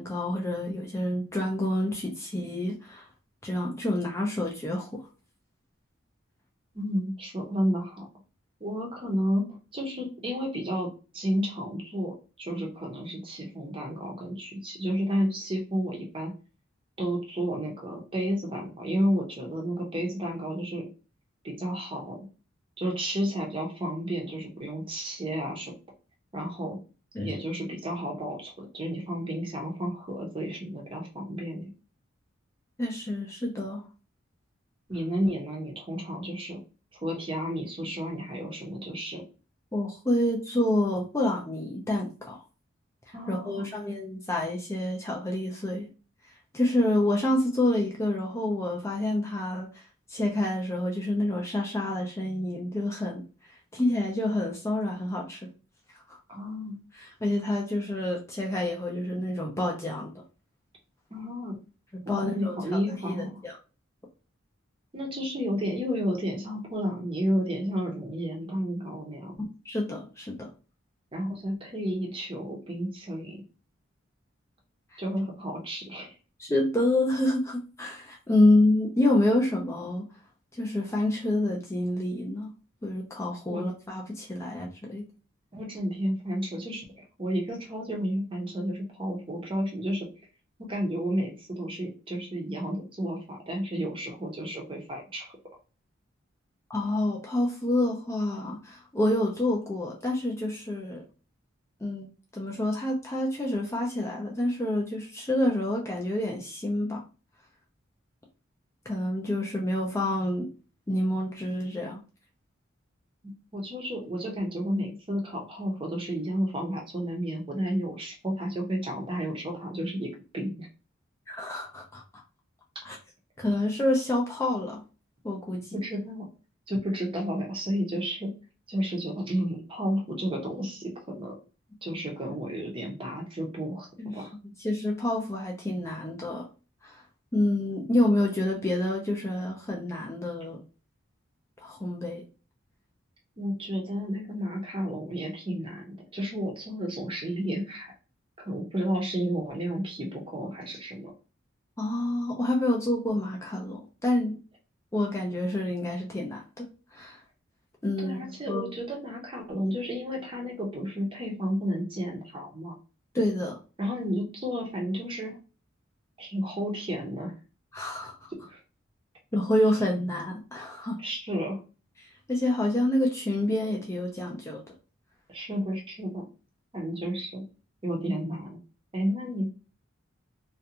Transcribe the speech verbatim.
高，或者有些人专攻曲奇，这样这种拿手绝活。嗯，是问的好。我可能就是因为比较经常做，就是可能是戚风蛋糕跟曲奇，就是但是戚风我一般都做那个杯子蛋糕，因为我觉得那个杯子蛋糕就是比较好，就是吃起来比较方便，就是不用切啊什么的，然后也对，就是比较好保存，就是你放冰箱、放盒子里什么的比较方便点。确实是的。你呢？你呢？你通常就是除了提拉米苏之外，你还有什么就是我会做布朗尼蛋糕，然后啊？上面撒一些巧克力碎。就是我上次做了一个，然后我发现它切开的时候就是那种沙沙的声音，就很听起来就很松软，很好吃。啊而且它就是切开以后就是那种爆浆的，啊！是爆哇，那种你好厉巧克力的害哦！浆。那就是有点又有点像布朗尼，又有点像熔岩蛋糕那样，是的，是的。然后再配一球冰淇淋，就会很好吃。是的。嗯，你有没有什么就是翻车的经历呢？或者是烤糊了我发不起来啊之类的？我整天翻车，就是我一个超级容易翻车，就是泡芙，我不知道为什么，就是我感觉我每次都是就是一样的做法，但是有时候就是会翻车。哦，泡芙的话，我有做过，但是就是，嗯，怎么说，它它确实发起来了，但是就是吃的时候感觉有点腥吧，可能就是没有放柠檬汁这样。我就是我就感觉我每次烤泡芙都是一样的方法做那面糊，但有时候它就会长大，有时候它就是一个饼。可能是消泡了，我估不计。知道就不知道呀，所以就是就是觉得嗯，泡芙这个东西可能就是跟我有点八字不合吧。其实泡芙还挺难的。嗯，你有没有觉得别的就是很难的烘焙？我觉得那个马卡龙也挺难的，就是我做的总是裂开，可能不知道是因为我量皮不够还是什么。哦，我还没有做过马卡龙，但我感觉是应该是挺难的。对，而嗯，且我觉得马卡龙就是因为它那个不是配方不能减糖嘛，对的。然后你就做了，反正就是挺齁甜的。然后又很难，是而且好像那个裙边也挺有讲究的。是的，是的，反正就是有点难。哎，那你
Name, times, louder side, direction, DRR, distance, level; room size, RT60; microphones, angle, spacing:
voice 1, 0.0-3.1 3.4-5.0 27.1-27.3 32.8-33.8 39.7-42.4 43.3-45.9 46.5-49.8 50.1-53.2 53.7-55.5 56.1-56.2 57.0-60.1 62.1-63.6 69.7-70.5 76.4-80.0 80.6-82.5 82.8-85.1 96.7-101.0 101.8-102.1 102.3-107.0 108.9-110.5 110.9-112.0 121.3-122.0 122.8-123.0 123.4-124.8 125.2-125.8 134.0-134.1 134.6-136.5 136.8-137.0 137.3-140.6 141.6-142.2 151.8-154.4 154.9-156.7 156.9-157.2 157.8-158.7 163.1-163.6 167.7-168.3 169.3-171.0 172.3-174.6, left 1 dB, 15° left, -1 dB, 0.4 m, -28 dB
voice 2, 6.7-8.1 8.6-16.3 17.0-20.9 21.4-22.3 22.8-25.7 26.3-26.8 27.2-31.6 34.9-36.6 37.0-39.2 43.1-43.7 56.3-56.8 61.1-61.6 62.1-63.3 64.9-69.5 71.1-73.4 75.0-76.1 83.5-83.6 85.5-90.1 90.6-95.3 113.2-120.7 125.7-126.3 126.7-128.3 128.7-131.4 131.8-133.9 134.1-134.3 143.4-147.9 148.4-151.1 158.0-162.8 163.8-165.4 166.2-167.3 168.5-168.6 171.0-171.6 175.3-176.3 176.7-177.4 177.8-178.6 178.9-179.5, equal, 25° right, 1 dB, 0.7 m, -32 dB
2.5 x 2.2 x 2.8 m, 0.34 s
head